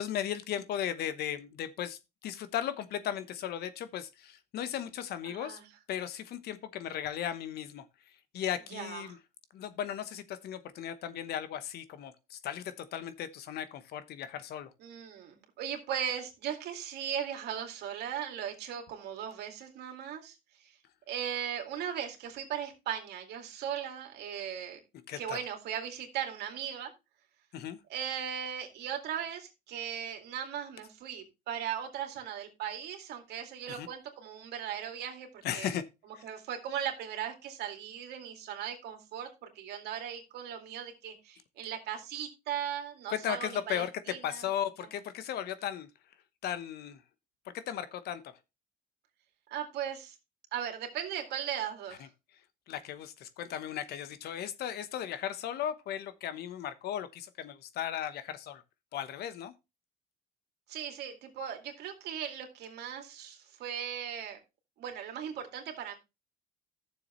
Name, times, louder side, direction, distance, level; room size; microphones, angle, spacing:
voice 1, 0.0-5.6 5.9-7.8 8.3-9.2 9.5-14.7 25.1-25.4 27.5-27.8 33.7-33.9 35.4-35.8 43.1-45.9 46.4-47.0 47.5-48.3 52.7-58.6 58.9-59.5, left 10 dB, 70° left, 1.0 m, -36 dB
voice 2, 5.2-5.7 8.7-9.2 14.8-20.7 21.1-24.8 25.1-26.9 27.9-35.3 35.5-35.7 36.2-44.5 49.5-50.1 50.5-52.1 60.7-64.4 64.8-66.0, right 9 dB, 75° right, 2.4 m, -38 dB
12.0 x 7.0 x 3.1 m
cardioid pair, 110°, 17 cm